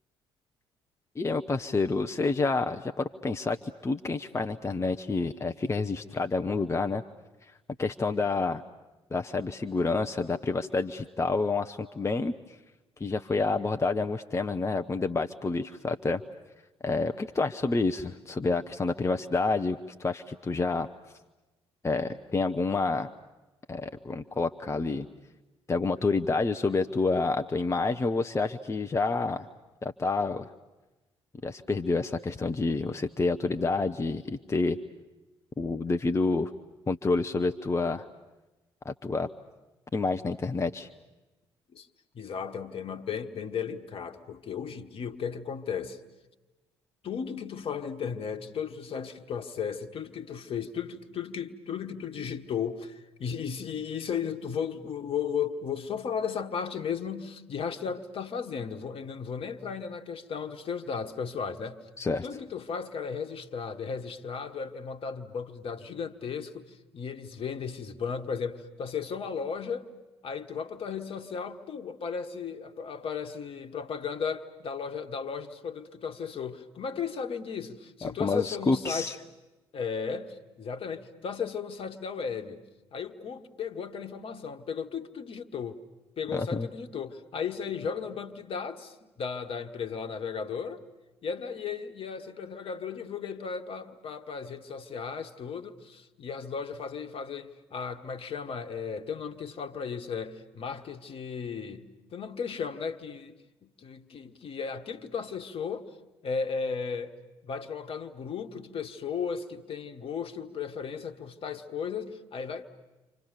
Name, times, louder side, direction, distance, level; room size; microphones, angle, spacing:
voice 1, 1.2-7.0 7.8-8.6 9.1-12.3 13.0-16.2 16.8-20.9 21.8-23.1 23.7-25.1 25.7-29.5 29.8-30.5 31.4-34.8 35.6-36.5 36.9-38.1 38.8-39.3 39.9-40.9 62.0-62.3 78.0-79.2 86.3-86.7, left 3 dB, 20° left, 0.9 m, -28 dB
voice 2, 42.1-46.0 47.0-61.8 62.2-69.9 70.2-79.1 79.7-82.6 82.9-85.8 86.2-90.8 91.2-105.9 106.2-107.1 107.4-112.6, left 6 dB, 45° left, 1.6 m, -35 dB
30.0 x 26.5 x 7.0 m
figure-of-eight pair, 45°, 13 cm